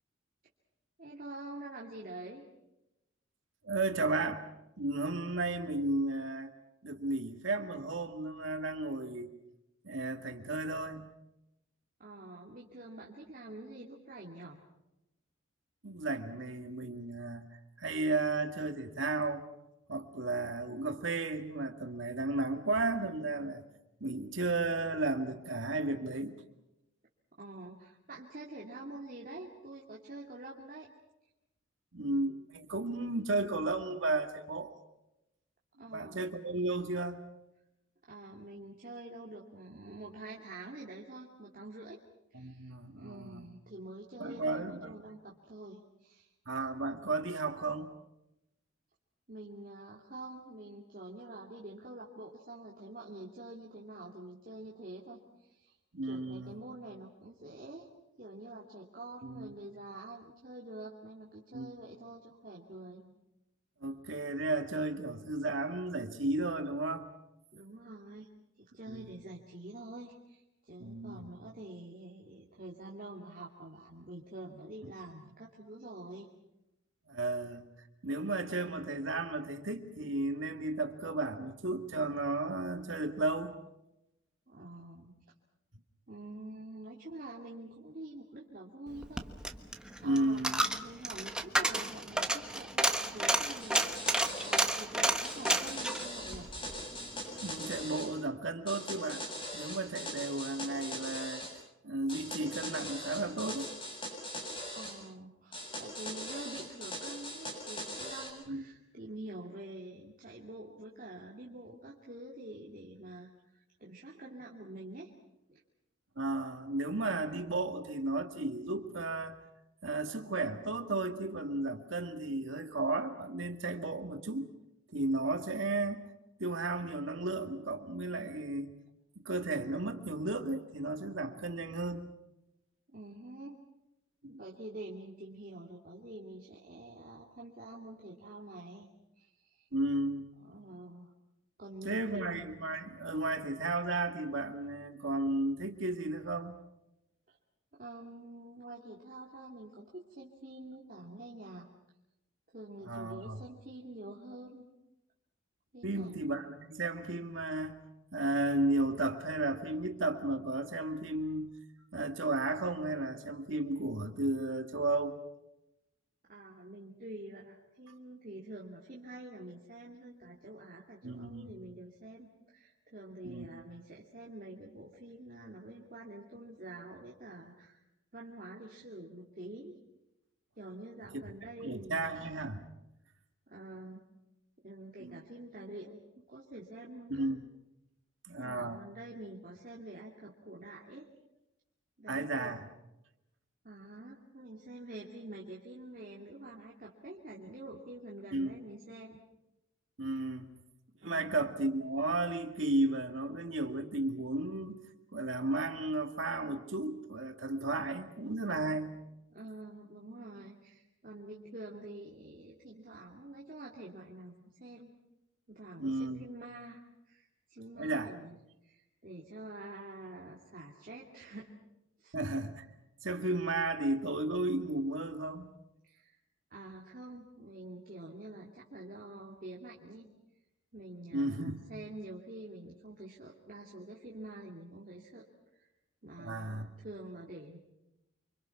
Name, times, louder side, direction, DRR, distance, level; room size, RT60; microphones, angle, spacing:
voice 1, 1.0-2.5 12.0-14.6 27.4-30.9 35.8-36.2 38.1-42.0 42.3-46.3 49.3-55.8 56.0-57.9 58.2-63.1 67.5-68.3 68.6-76.3 84.5-85.2 86.1-89.3 90.0-96.5 104.8-115.1 115.5-115.6 132.9-133.6 134.3-138.9 139.2-139.7 140.5-141.1 141.6-142.3 147.3-147.4 147.7-151.7 152.5-154.6 155.7-156.2 166.3-177.8 178.1-179.8 180.6-182.2 183.5-184.1 184.6-187.3 188.3-191.1 192.0-192.6 193.6-199.2 201.0-201.5 209.3-214.9 215.5-218.4 218.6-221.5 222.0-222.1 225.8-226.2 226.5-230.1 230.7-235.3 236.0-237.6, right 2 dB, 45° right, -2 dB, 2.7 m, -47 dB
voice 2, 3.6-4.4 4.8-6.5 6.8-9.3 9.8-11.1 15.8-17.5 17.8-19.5 19.9-23.6 24.0-26.4 31.9-34.8 35.9-37.2 42.3-43.4 44.2-45.0 46.5-47.9 55.9-56.6 59.2-59.5 61.5-61.7 63.8-67.1 68.9-69.1 70.8-71.2 77.1-77.6 78.0-83.5 90.0-90.6 97.4-99.2 99.5-101.4 101.8-103.7 108.5-108.6 116.2-119.3 119.8-124.5 124.9-126.1 126.4-128.7 129.2-132.1 134.2-134.4 139.7-140.3 141.8-146.6 152.8-153.4 155.8-157.8 158.1-161.5 161.9-165.2 171.0-171.5 173.2-173.4 181.6-182.6 185.0-185.2 187.1-187.4 188.3-188.8 192.1-192.7 198.3-198.5 200.0-200.5 201.0-204.8 205.1-208.9 215.8-216.3 217.8-218.1 222.1-222.7 223.0-225.5 231.1-231.6 236.2-236.7, right 2 dB, 80° right, 6 dB, 2.1 m, -34 dB
Coin (dropping), 88.9-97.4 97.7-97.8, right 1 dB, 5° right, 1.3 m, -32 dB
sound 1, 93.6-94.7 95.2-98.1 98.7-101.5 102.1-105.0 105.5-108.3, equal, 25° left, 7.8 m, -41 dB
29.5 x 25.0 x 6.0 m, 0.90 s
head